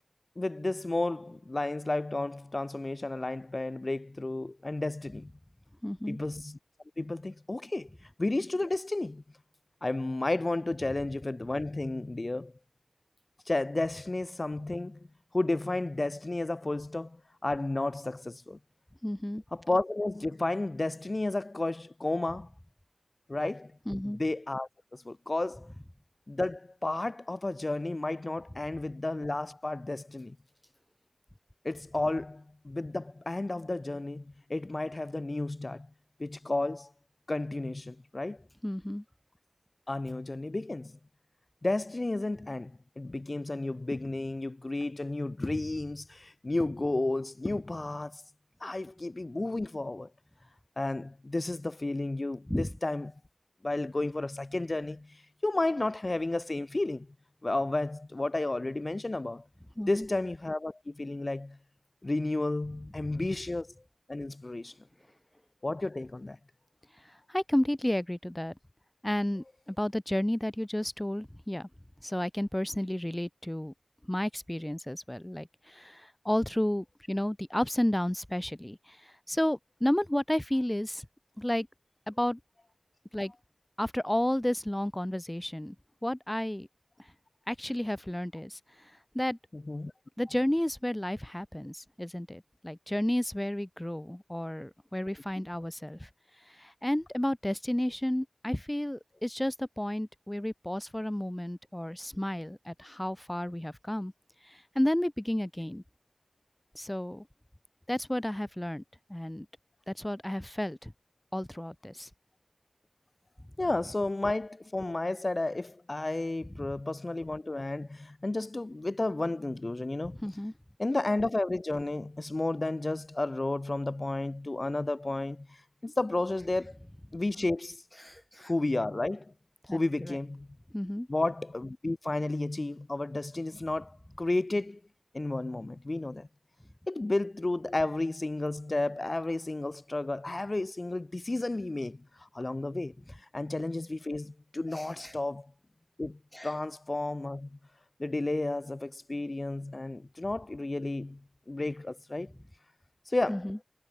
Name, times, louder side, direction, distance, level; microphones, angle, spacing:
voice 1, 0.4-5.3 6.1-6.6 7.0-7.9 8.2-9.2 9.8-12.5 13.5-15.1 15.3-18.6 19.5-22.5 23.3-23.7 24.0-25.7 26.3-30.4 31.6-35.9 36.2-36.9 37.3-38.4 39.9-41.0 41.6-48.2 48.6-50.1 50.8-53.1 53.6-57.1 57.4-59.4 59.9-61.6 62.0-63.7 64.1-64.7 65.6-66.4 89.5-89.9 113.6-120.2 120.8-125.5 125.8-126.7 127.1-127.8 128.4-129.3 129.7-130.5 131.1-134.8 135.1-136.3 136.9-142.9 143.3-145.5 146.0-147.6 148.0-152.3 153.1-153.5, left 2 dB, 50° left, 2.4 m, -32 dB
voice 2, 5.8-6.2 19.0-19.4 23.9-24.2 38.6-39.0 52.5-52.7 59.8-60.1 67.3-68.5 69.0-71.7 72.0-73.7 74.1-81.1 81.4-81.7 82.1-82.4 83.1-83.3 83.8-85.8 86.0-86.7 87.5-88.6 89.1-89.4 90.2-96.1 96.6-104.1 104.5-105.8 106.8-107.3 107.9-108.8 109.1-109.5 109.9-110.9 111.3-112.1 116.6-116.7 120.2-120.5 128.0-128.5 129.7-130.2 130.7-131.1 144.7-145.1 146.3-146.5 153.3-153.6, left 1 dB, 15° left, 3.5 m, -32 dB
wide cardioid pair, 50°, 0 cm